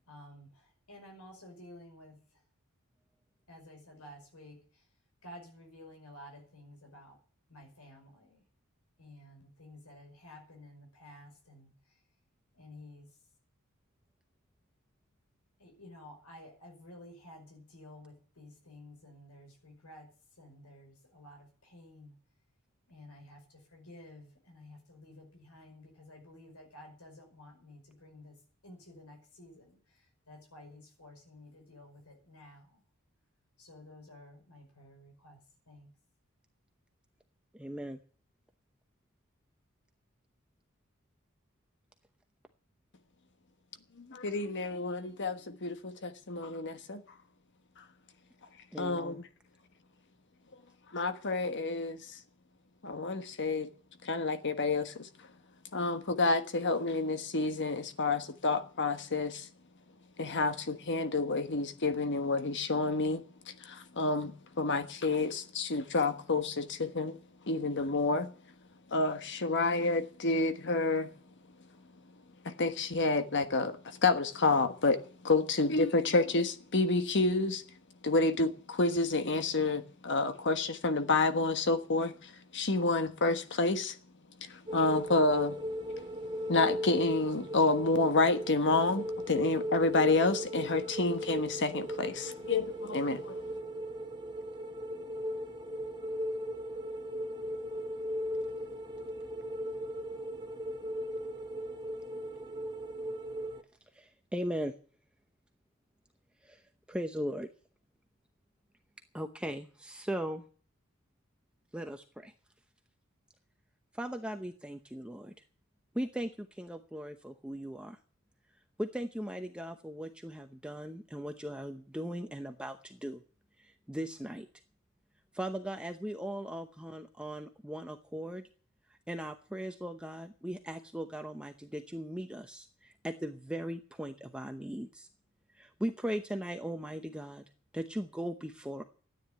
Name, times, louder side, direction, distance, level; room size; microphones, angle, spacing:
voice 1, 0.1-2.2 3.5-4.8 5.2-7.2 7.5-8.4 9.0-11.7 12.5-13.1 15.6-22.2 22.9-32.8 33.6-35.4 35.7-35.9, left 1 dB, 80° left, 5.4 m, -53 dB
voice 2, 37.5-38.0 48.7-49.2 103.9-104.7 106.4-106.6 106.9-107.5 109.1-110.4 111.7-112.3 113.9-115.3 115.9-118.0 118.8-123.2 123.6-124.5 125.3-128.4 128.9-135.1 135.5-137.4 137.7-138.8, equal, 5° right, 0.8 m, -38 dB
voice 3, 44.0-47.0 47.8-47.9 48.8-49.3 50.9-52.2 52.8-53.7 54.0-55.1 55.7-59.5 60.2-67.2 67.4-68.3 68.9-71.1 72.4-77.6 78.0-84.0 84.4-85.6 86.5-93.4, left 3 dB, 55° left, 1.4 m, -29 dB
sound 1, 84.7-103.6, equal, 20° right, 1.2 m, -37 dB
13.5 x 9.6 x 9.5 m
head